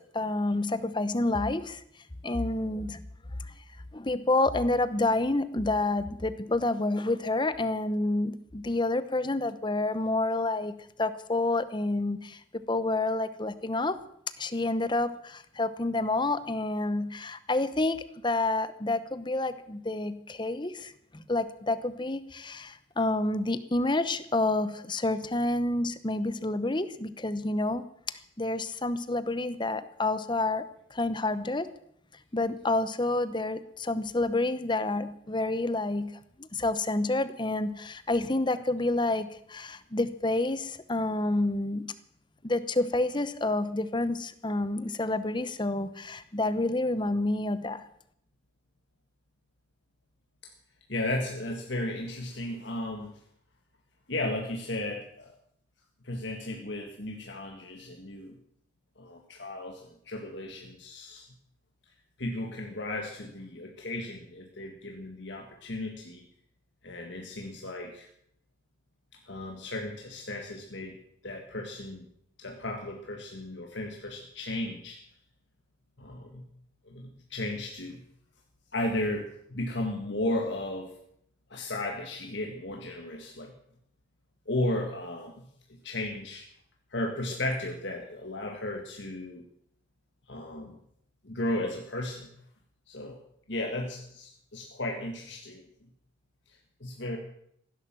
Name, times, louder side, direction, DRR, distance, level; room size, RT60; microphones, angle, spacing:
voice 1, 0.1-1.8 2.2-3.0 3.9-14.0 14.4-27.8 28.4-30.6 30.9-31.7 32.3-41.9 42.4-47.9, left 2 dB, 25° left, 13 dB, 0.9 m, -29 dB
voice 2, 50.9-53.1 54.1-55.4 56.0-58.4 59.0-61.2 62.2-66.3 66.8-68.1 69.3-71.0 71.2-72.1 72.4-75.0 76.0-76.5 76.8-78.0 78.7-80.9 81.5-83.5 84.5-85.5 85.8-86.4 86.9-89.5 90.3-90.8 91.2-92.3 92.9-93.2 93.5-95.7 96.5-97.2, left 1 dB, 60° left, 1 dB, 1.8 m, -35 dB
16.0 x 11.5 x 7.5 m, 0.70 s
head